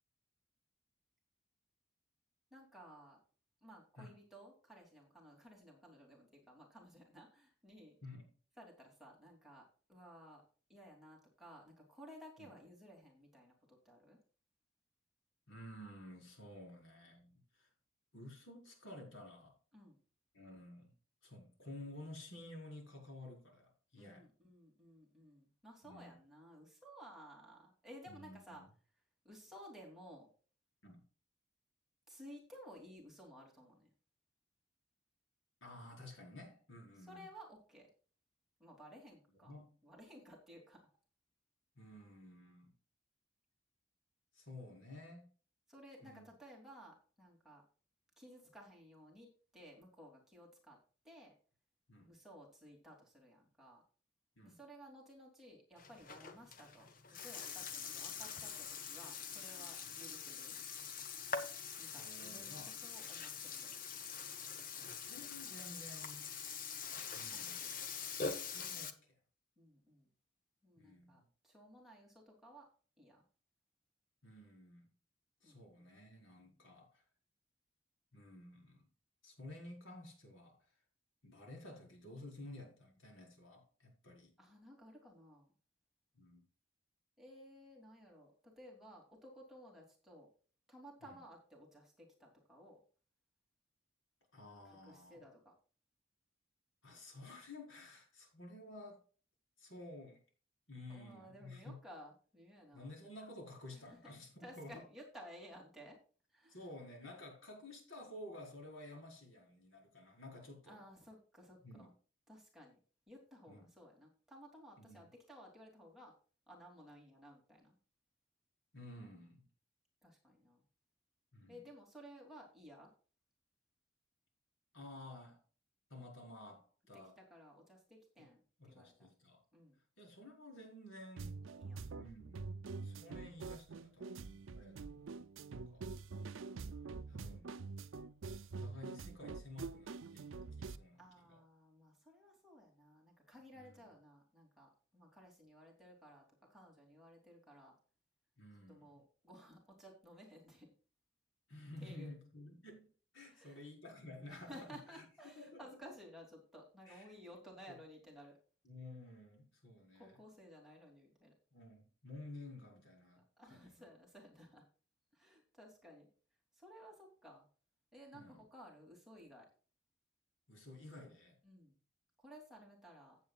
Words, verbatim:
なんか、まあうん。恋人、彼氏でも彼女、彼氏でも彼女でもっていうか、まあ彼女やな、にうん。されたらさ、なんか、うわー、嫌やなとか、なんかこれだけはうん。譲れへんみたいなことってある？うーん、そうね。嘘つかれたら、うん。うん、そう、今後の信用に関わるからうんうん嫌や。うんうん。まあそうやんうん。な。嘘は、え、でうもなんかさ、ん。嘘でも、うん。ついてもいい嘘もあると思うね。ああ、確かにね。うんうんそれは OK。まあバレへんうん。か。ま、バレへんかっていうか、うーん、そうね。それ、なんかうん。例えば、なんか、傷つかへんようにって向こうが気を使ってうん。嘘をついたとするやんか。で、そうん。れが後々やっぱりバレましたと、嘘やったっていうのが分かったって時は、それは許せる？なんか自分のこそう、まとを思ってて。あ、全然、うん。それは OK や。うんうん。でもなんか、うん。しょうもない嘘とかは嫌。うん。うんそうね。なんか、うん。それに関しては、バレた時どうするつもりやったみたいなやつは、やっぱり、あ、なんかあるかな。うん。えー、なんやろ。例えば、男友達とたまたまうん。会ってお茶してきたとかを隠してたあとか。あ、あ、それは、それは、そう、うああ、でん。も微妙か。微妙やなんでな。そんなこと隠したんか、それ確かに、は。言ったらええやんって。そうね。なんか隠した方がそれはやましいやんになるかな。なんかちょっと、ああ、そっかそっか。うん。確かに。言った方がうん。そうやな。たまたま私会ってうん。きたわって言われた方が、あ、なんもないんやな、みたいな。うん。確かにな。え、でうん。もそれは嫌？ああ、たまたまあっできたた、からお茶してきてんってお茶して言われた。きた。うん。いや、それは全然、いいやん。うん。それ言い出したら多分、あれやと思う。なんか、多分、お互い世界狭くなっていきそうな気が。ああ、まあそれはそうやな。なんか限られちゃううん。な。なんか、まあ彼氏に言われてるからとか、彼女に言われてるから、うちょっとん。もうご飯、お茶飲めへんってっていう。それ言いたくないな。恥ずかしいな、ちょっと。なんかもういい大人やのにってなる。うん、そう高校ね。生じゃないのにみたいな。うん。門限がみたいなあ、感じが。そうやな、そうやな。確かに。それはそっか。え、なんかうん。他ある？嘘以外。嘘以外で、うん。これされたら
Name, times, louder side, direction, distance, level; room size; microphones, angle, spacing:
voice 1, 2.5-3.2 3.6-8.0 8.6-9.6 9.9-10.4 10.7-14.2 19.7-20.0 24.0-28.6 29.2-30.3 32.1-33.9 37.1-37.9 38.6-39.5 39.8-40.8 45.7-47.6 48.2-49.3 49.5-50.8 51.0-51.3 52.1-53.8 54.4-60.5 61.8-63.7 67.6-67.9 69.6-70.1 70.6-72.7 73.0-73.2 75.4-75.9 76.3-76.5 84.4-85.5 87.2-90.3 90.7-92.8 94.9-95.5 100.9-102.9 103.7-103.8 104.4-106.0 106.3-106.6 110.7-111.9 112.3-112.8 113.1-116.1 116.5-117.7 120.0-120.6 121.5-122.9 126.9-129.1 129.5-129.8 131.5-131.8 136.1-136.4 141.0-146.2 146.5-147.7 148.7-150.7 151.8-152.1 153.3-153.6 154.3-158.3 160.0-161.3 163.4-164.6 165.1-166.1 166.6-167.4 167.9-169.5 171.4-171.7 172.2-173.2, equal, ahead, 2.8 m, -57 dB
voice 2, 8.0-8.3 12.4-12.5 15.5-17.7 18.1-19.5 20.3-20.9 21.2-24.3 25.8-26.2 28.1-28.7 30.8-31.0 35.6-37.3 39.4-39.7 41.7-42.7 44.3-45.3 46.0-46.3 51.9-52.1 54.4-54.6 61.8-62.8 64.8-66.3 67.1-67.6 68.4-69.0 70.8-71.3 74.2-74.9 75.4-77.0 78.1-78.9 79.2-80.6 81.2-84.3 86.1-86.4 91.0-91.2 94.3-95.2 96.8-99.0 99.6-100.2 100.7-101.8 102.7-104.8 106.5-110.8 111.6-111.9 113.5-113.7 114.8-115.1 118.7-119.5 121.3-121.6 124.7-125.4 125.9-127.2 128.2-128.3 128.6-129.4 130.0-131.3 132.0-132.6 132.8-135.1 135.5-135.8 137.1-137.6 138.5-141.4 143.5-143.9 148.4-149.0 151.5-152.9 153.1-155.8 156.8-157.1 157.7-157.8 158.6-160.2 161.5-163.9 168.1-168.4 170.5-171.4, left 1 dB, 85° left, 4.8 m, -53 dB
Burping eructation, 55.8-68.9, left 6 dB, 45° left, 1.0 m, -44 dB
sound 1, 131.2-140.8, right 4 dB, 90° right, 0.5 m, -46 dB
16.0 x 8.1 x 2.4 m
head